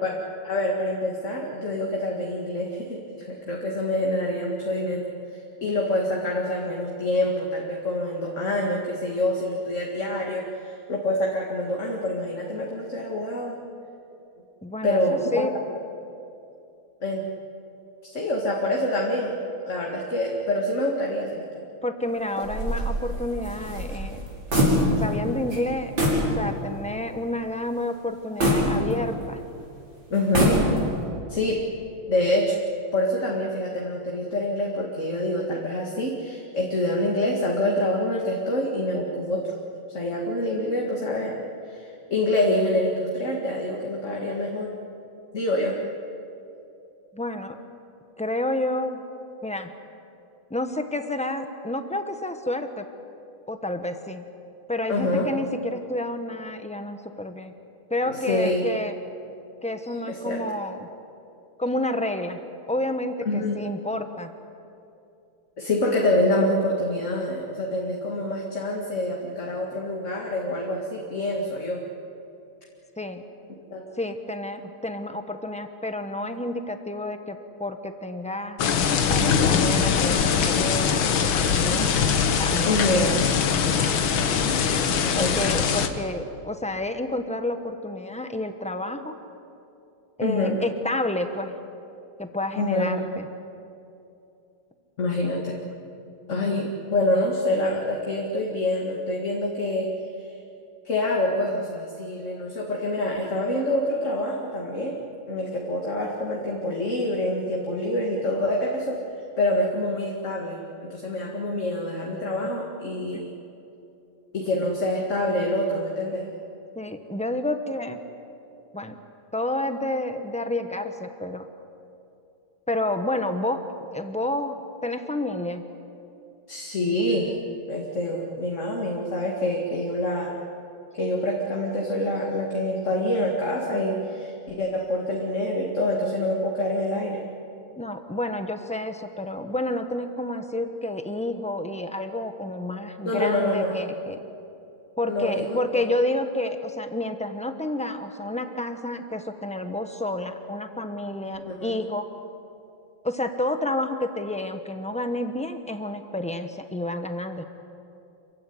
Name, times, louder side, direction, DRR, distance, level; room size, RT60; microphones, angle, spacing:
voice 1, 0.0-5.1 5.6-13.6 14.8-15.5 17.0-17.2 18.0-19.4 19.7-21.6 30.1-30.7 31.3-31.6 32.1-32.6 32.9-39.6 39.9-41.4 41.7-44.8 45.3-45.8 54.9-55.3 58.0-58.7 60.1-60.4 63.3-63.6 65.6-71.8 73.7-73.8 82.7-83.1 85.0-85.3 90.2-90.6 92.6-93.0 95.0-95.6 96.3-99.9 100.2-100.3 100.8-105.0 105.3-109.0 109.4-113.3 114.3-116.3 126.5-127.4 127.7-130.4 130.9-137.2 143.0-143.8 145.1-145.8 151.4-151.8, left 1 dB, 35° left, -1 dB, 2.3 m, -26 dB
voice 2, 14.6-15.5 21.8-24.2 25.0-25.9 26.2-29.4 47.1-47.6 48.2-49.0 49.4-49.7 50.5-52.8 53.5-54.2 54.7-57.5 57.9-58.9 59.6-60.9 61.6-62.4 62.7-64.3 73.0-73.2 74.0-78.6 79.1-81.9 82.4-83.2 85.2-89.1 90.2-91.5 92.2-93.3 113.1-113.2 116.8-118.0 118.7-119.0 119.3-121.5 122.7-123.6 123.9-125.6 137.8-144.2 145.0-152.1 153.0-157.4, left 1 dB, 5° left, 7 dB, 0.7 m, -29 dB
sound 1, 22.4-25.2 25.5-25.6 26.0-26.3 26.8-26.9 28.4-29.4 30.1-31.0, equal, 65° right, 6.4 m, -23 dB
sound 2, 78.6-85.9, left 6 dB, 70° left, 2.0 m, -22 dB
27.5 x 15.5 x 9.9 m, 2.7 s
omnidirectional pair, 2.3 m